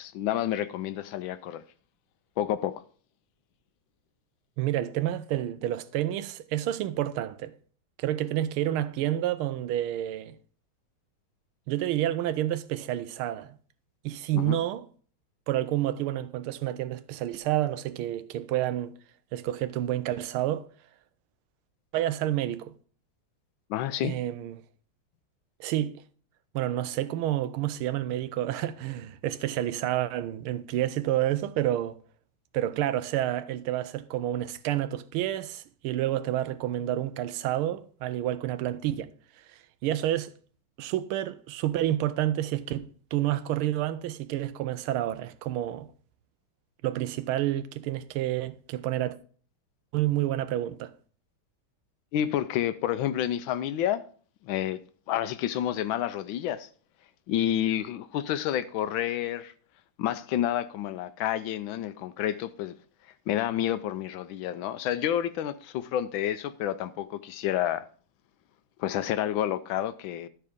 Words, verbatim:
nada más me recomienda salir a correr, poco a poco. Mira, el tema del- de los tenis, eso es importante. Creo que tienes que ir a una tienda donde yo te diría alguna tienda especializada. Y si Ujú. no, por algún motivo no encuentras una tienda especializada, no sé, que, que puedan escogerte un buen calzado, vayas al médico. Ah, sí. Em, sí, bueno, no sé cómo, cómo se llama el médico especializado en, en pies y todo eso, pero, pero claro, o sea, él te va a hacer como un scan a tus pies y luego te va a recomendar un calzado, al igual que una plantilla. Y eso es súper, súper importante si es que tú no has corrido antes y quieres comenzar ahora. Es como lo principal que tienes que, que poner a... Muy, muy buena pregunta. Y porque, por ejemplo, en mi familia, eh, ahora sí que somos de malas rodillas. Y justo eso de correr, más que nada como en la calle, ¿no? En el concreto, pues me da miedo por mis rodillas, ¿no? O sea, yo ahorita no sufro de eso, pero tampoco quisiera, pues, hacer algo alocado que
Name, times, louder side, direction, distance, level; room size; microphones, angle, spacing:
voice 1, 0.0-1.6 2.4-2.8 14.3-14.6 23.7-24.2 52.1-54.0 54.4-54.8 55.1-56.7 57.3-59.5 60.0-62.7 63.3-67.9 68.8-70.3, left 11 dB, 75° left, 1.3 m, -29 dB
voice 2, 4.6-7.5 8.0-10.3 11.7-13.6 14.0-14.8 15.5-18.9 19.3-20.7 21.9-22.7 24.0-24.6 25.6-26.0 26.5-32.0 32.5-39.1 39.8-40.3 40.8-45.9 46.8-49.2 49.9-50.9, right 13 dB, 85° right, 1.5 m, -29 dB
12.0 x 4.5 x 5.1 m
omnidirectional pair, 2.3 m